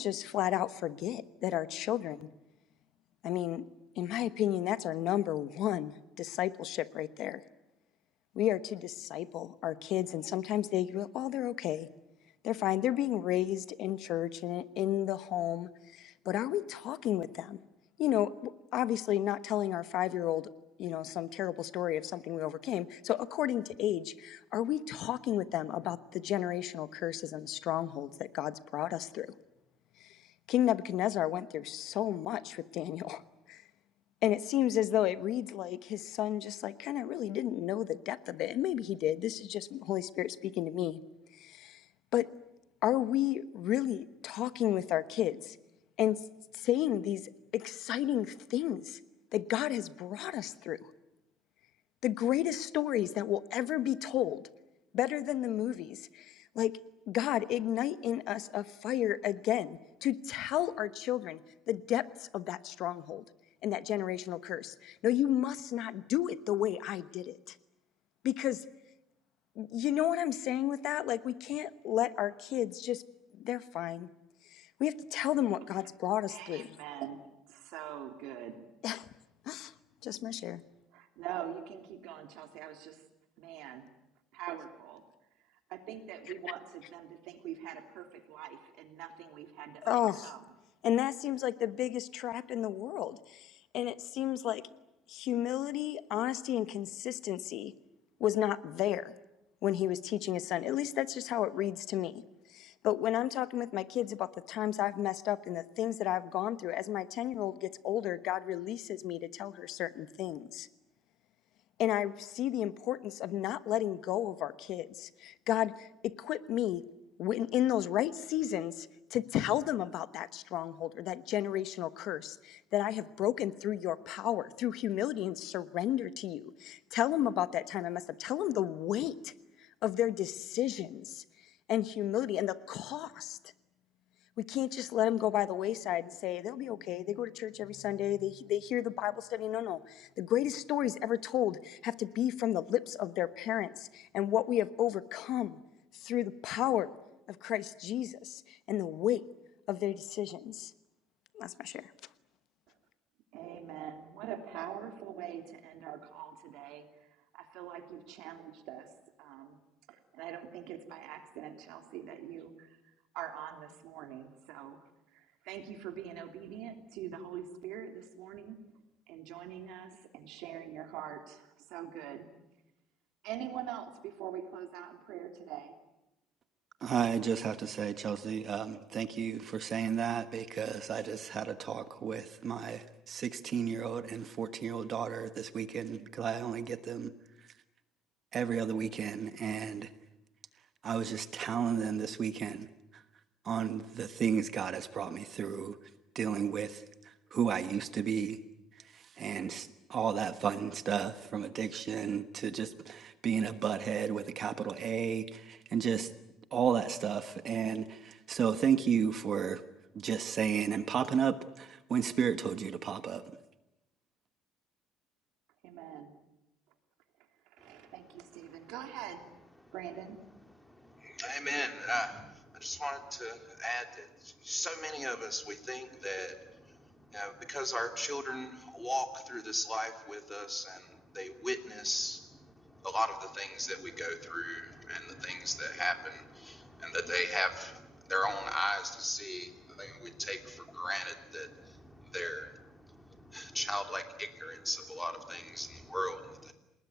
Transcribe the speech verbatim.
just flat out forget that our children, I mean, in my opinion, that's our number one discipleship right there. We are to disciple our kids, and sometimes they go, oh, they're okay. They're fine. They're being raised in church and in the home, but are we talking with them? You know, obviously not telling our five-year-old, you know, some terrible story of something we overcame. So according to age, are we talking with them about the generational curses and strongholds that God's brought us through? King Nebuchadnezzar went through so much with Daniel. And it seems as though it reads like his son just like kind of really didn't know the depth of it. And maybe he did. This is just Holy Spirit speaking to me. But are we really talking with our kids and saying these exciting things that God has brought us through? The greatest stories that will ever be told, better than the movies. Like, God, ignite in us a fire again to tell our children the depths of that stronghold and that generational curse. No, you must not do it the way I did it. Because you know what I'm saying with that? Like, we can't let our kids just, they're fine. We have to tell them what God's brought us through. Amen. So good. Just my share. No, you can keep going, Chelsea. I was just, man, powerful. I think that we want them to think we've had a perfect life and nothing we've had to overcome. Oh, and that seems like the biggest trap in the world. And it seems like humility, honesty, and consistency was not there when he was teaching his son. At least that's just how it reads to me. But when I'm talking with my kids about the times I've messed up and the things that I've gone through, as my ten-year-old gets older, God releases me to tell her certain things. And I see the importance of not letting go of our kids. God, equip me in those right seasons to tell them about that stronghold or that generational curse that I have broken through your power, through humility and surrender to you. Tell them about that time I messed up. Tell them the weight of their decisions and humility and the cost. We can't just let them go by the wayside and say, they'll be okay. They go to church every Sunday. They, they hear the Bible study. No, no. The greatest stories ever told have to be from the lips of their parents and what we have overcome through the power of Christ Jesus and the weight of their decisions. That's my share. Amen. What a powerful way to end our call today. I feel like you've challenged us. Um, and I don't think it's by accident, Chelsea, that you are on this morning. So thank you for being obedient to the Holy Spirit this morning and joining us and sharing your heart. So good. Anyone else before we close out in prayer today? I just have to say, Chelsea, um, thank you for saying that, because I just had a talk with my sixteen-year-old and fourteen-year-old daughter this weekend, because I only get them every other weekend, and I was just telling them this weekend on the things God has brought me through, dealing with who I used to be and all that fun stuff, from addiction to just being a butthead with a capital A and just all that stuff. And so thank you for just saying and popping up when Spirit told you to pop up. Amen. Thank you, Stephen. Go ahead, Brandon. Amen. Uh, I just wanted to add that so many of us, we think that, you know, because our children walk through this life with us and they witness a lot of the things that we go through and the things that happen, and that they have their own eyes to see, I think we take for granted that their childlike ignorance of a lot of things in the world, that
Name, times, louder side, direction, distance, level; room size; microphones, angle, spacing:
voice 1, 0.0-2.3 3.2-3.6 4.0-7.4 8.3-11.9 12.4-17.6 18.0-20.5 20.8-29.3 30.0-30.1 30.5-33.2 33.5-33.6 34.2-41.0 41.4-41.8 42.1-42.3 42.8-45.6 46.0-46.2 46.5-49.0 49.3-50.8 52.0-54.4 54.9-56.8 57.1-61.4 61.7-63.2 63.6-67.5 68.2-68.6 69.6-73.0 73.4-74.1 74.5-76.7 78.8-79.1 79.5-79.7 80.0-80.6 89.8-90.3 90.8-94.6 95.1-97.7 98.2-99.1 99.6-102.2 102.5-110.7 111.8-116.8 117.2-129.3 129.8-131.2 131.7-133.4 134.4-145.6 145.9-146.9 147.3-149.2 149.7-150.7 151.3-151.9, left 12 dB, 65° left, 1.1 m, -32 dB
voice 2, 76.3-78.6 80.9-83.0 83.4-83.9 84.3-85.0 85.7-90.0 90.2-90.5 153.3-158.9 159.2-159.6 159.9-168.6 169.1-172.3 173.2-175.7 215.6-216.2 217.5-219.3 219.7-220.2, right 10 dB, 85° right, 3.1 m, -44 dB
voice 3, 176.8-187.1 188.3-189.9 190.8-192.7 192.9-193.0 193.4-195.8 196.1-198.4 198.7-206.1 206.5-209.6 209.9-213.2, right 7 dB, 40° right, 1.3 m, -33 dB
voice 4, 220.7-246.5, left 1 dB, 5° left, 2.8 m, -37 dB
28.5 x 19.5 x 9.4 m
cardioid pair, 135°, 0 cm